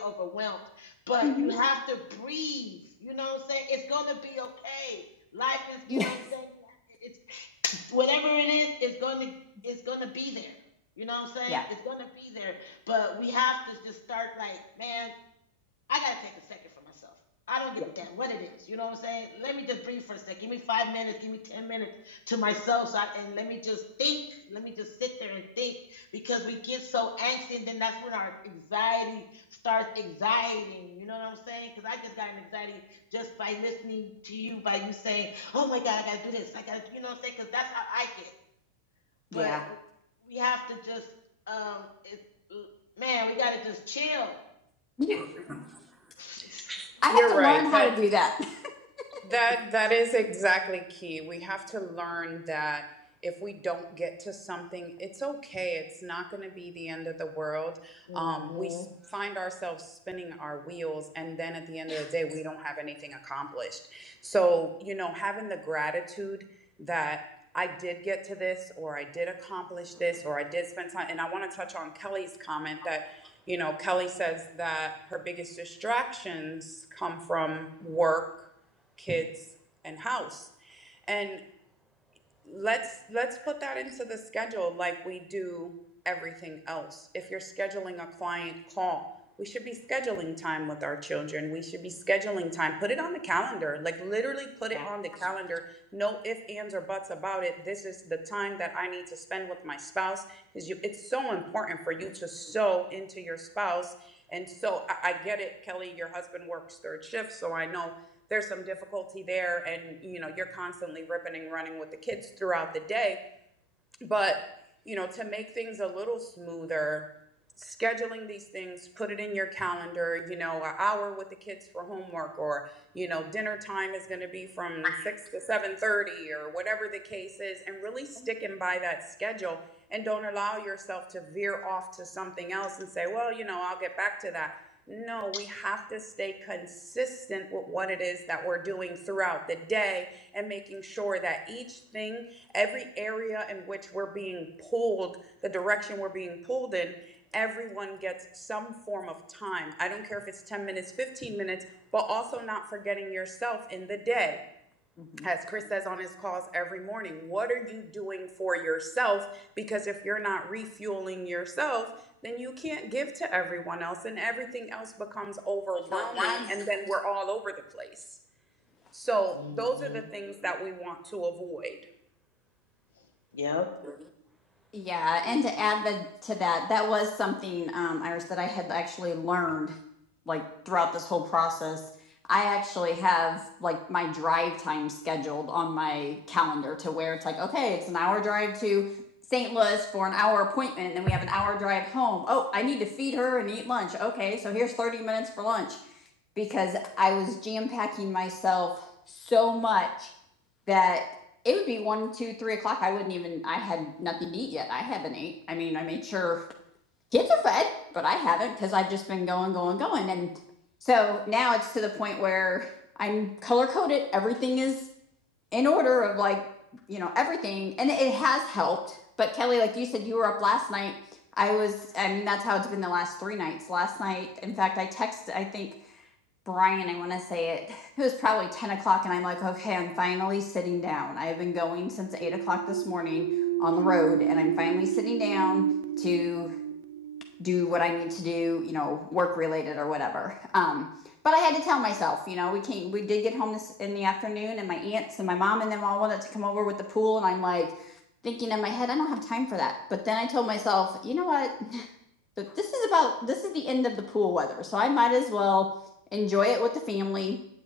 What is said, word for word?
overwhelmed. But mm-hmm. you have to breathe. You know what I'm saying? It's going to be okay. Life is, you know what I'm saying? It's, whatever it is, it's going to, it's going to be there. You know what I'm saying? Yeah. It's going to be there. But we have to just start like, man, I got to take a second for myself. I don't give a damn what it is. You know what I'm saying? Let me just breathe for a second. Give me five minutes. Give me ten minutes to myself. So I, and let me just think. Let me just sit there and think, because we get so anxious, and then that's when our anxiety starts anxieting. You know what I'm saying? Because I just got an anxiety just by listening to you, by you saying, oh my God, I got to do this. I got to, you know what I'm saying? Because that's how I get. But yeah. we have to just, um, it, man, we got to just chill. I have You're to right. learn how that, to do that. that that is exactly key. We have to learn that if we don't get to something, it's okay. It's not going to be the end of the world. Mm-hmm. Um, we find ourselves spinning our wheels, and then at the end of the day, we don't have anything accomplished. So, you know, having the gratitude that I did get to this, or I did accomplish this, or I did spend time. And I want to touch on Kelly's comment that, you know, Kelly says that her biggest distractions come from work, kids, and house. And let's let's put that into the schedule like we do everything else. If you're scheduling a client call, we should be scheduling time with our children. We should be scheduling time. Put it on the calendar. Like literally put it on the calendar. No ifs, ands, or buts about it. This is the time that I need to spend with my spouse. Because you, it's so important for you to sow into your spouse. And so I, I get it, Kelly, your husband works third shift, so I know there's some difficulty there. And, you know, you're constantly ripping and running with the kids throughout the day. But, you know, to make things a little smoother, scheduling these things, put it in your calendar, you know, an hour with the kids for homework, or, you know, dinner time is going to be from six to seven thirty, or whatever the case is, and really sticking by that schedule, and don't allow yourself to veer off to something else and say, well, you know, I'll get back to that. No, we have to stay consistent with what it is that we're doing throughout the day, and making sure that each thing, every area in which we're being pulled, the direction we're being pulled in, everyone gets some form of time. I don't care if it's ten minutes, fifteen minutes, but also not forgetting yourself in the day. Mm-hmm. As Chris says on his calls every morning, what are you doing for yourself? Because if you're not refueling yourself, then you can't give to everyone else, and everything else becomes overwhelming, and then we're all over the place. So mm-hmm. those are the things that we want to avoid. Yep. Yeah, and to add the, to that, that was something, um, Iris, that I had actually learned, like, throughout this whole process. I actually have, like, my drive time scheduled on my calendar, to where it's like, okay, it's an hour drive to Saint Louis for an hour appointment, and then we have an hour drive home. Oh, I need to feed her and eat lunch. Okay, so here's thirty minutes for lunch. Because I was jam-packing myself so much that it would be one, two, three o'clock. I wouldn't even, I had nothing to eat yet. I haven't ate. I mean, I made sure kids are fed, but I haven't, because I've just been going, going, going. And so now it's to the point where I'm color-coded. Everything is in order of, like, you know, everything. And it has helped. But Kelly, like you said, you were up last night. I was, I mean, that's how it's been the last three nights. Last night, in fact, I texted, I think, Brian, I want to say it, it was probably ten o'clock, and I'm like, okay, I'm finally sitting down. I've been going since eight o'clock this morning on the road, and I'm finally sitting down to do what I need to do, you know, work related or whatever. Um, but I had to tell myself, you know, we came, we did get home this in the afternoon, and my aunts and my mom and them all wanted to come over with the pool, and I'm like thinking in my head, I don't have time for that. But then I told myself, you know what, but this is about, this is the end of the pool weather, so I might as well enjoy it with the family,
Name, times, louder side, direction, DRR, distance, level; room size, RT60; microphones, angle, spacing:
voice 1, 0.0-5.0 5.3-6.7 7.0-9.3 9.6-10.5 11.0-15.1 15.9-17.1 17.5-38.3 39.3-39.8 40.3-41.1 41.5-42.2 42.5-42.7 43.0-44.4 46.2-46.7 58.1-58.9 135.3-135.4 169.3-170.1 173.3-173.7, left 5 dB, 65° left, 7 dB, 1.0 m, -32 dB
voice 2, 1.2-1.5 5.9-6.2 11.5-11.6 39.3-39.6 45.0-45.2 47.0-48.6 49.1-49.2 61.9-62.1 94.7-94.9 124.8-125.1 155.0-155.3 165.9-166.5 174.7-179.8 180.3-181.8 182.3-188.9 189.3-195.8 196.4-200.1 200.7-201.0 201.4-206.5 207.1-210.3 210.8-212.7 213.0-214.8 215.5-216.4 216.9-220.9 221.4-225.7 226.5-233.3 233.6-235.7 236.0-236.6 237.4-240.9 241.2-247.9 248.2-251.9 252.4-255.7 256.1-257.4, left 4 dB, 20° left, 4 dB, 0.8 m, -28 dB
voice 3, 45.1-45.8 46.4-47.9 49.2-52.8 53.2-66.4 66.8-67.2 67.5-78.5 79.0-79.3 79.8-81.4 82.4-82.8 83.1-85.7 86.0-89.0 89.4-95.6 95.9-107.9 108.3-113.2 114.0-114.4 114.9-117.1 117.6-122.6 122.9-124.9 125.3-129.6 129.9-134.5 134.9-145.2 145.4-151.6 151.9-154.4 155.2-161.9 162.2-168.0 168.9-171.8 173.8-173.9 175.2-175.3, right 2 dB, 5° right, 8 dB, 1.1 m, -33 dB
sound 1, 232.1-237.7, right 10 dB, 60° right, 0.3 m, -28 dB
8.5 x 8.2 x 4.7 m, 0.72 s
figure-of-eight pair, 90°, 0 cm